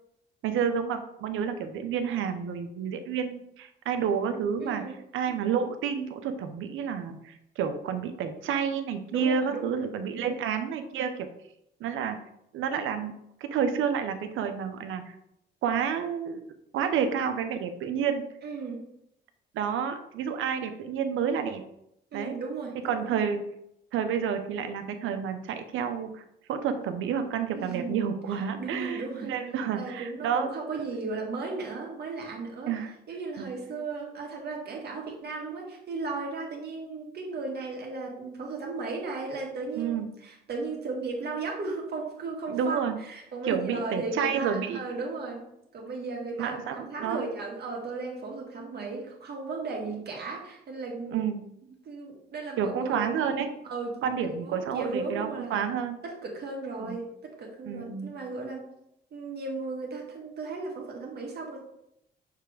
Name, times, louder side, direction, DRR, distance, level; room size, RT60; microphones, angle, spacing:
voice 1, 0.4-4.8 5.1-11.3 11.8-12.2 12.5-13.1 13.4-15.1 15.6-16.4 16.7-18.2 19.5-21.6 22.1-22.3 22.8-23.4 23.9-30.5 32.7-32.9 33.4-33.5 39.8-40.1 42.5-42.9 43.5-44.8 46.4-47.2 51.1-51.4 52.6-53.5 54.0-56.0 56.8-57.0 57.6-58.1, right 7 dB, 80° right, 8 dB, 0.8 m, -30 dB
voice 2, 4.6-5.0 9.1-9.6 10.2-10.4 18.4-18.9 22.1-23.1 27.6-28.1 28.6-29.3 29.8-32.8 33.1-45.4 45.7-51.3 51.8-53.1 53.6-55.6 56.0-58.7 59.1-61.6, right 3 dB, 55° right, 0 dB, 1.8 m, -35 dB
6.5 x 3.4 x 4.9 m, 0.78 s
cardioid pair, 90°, 20 cm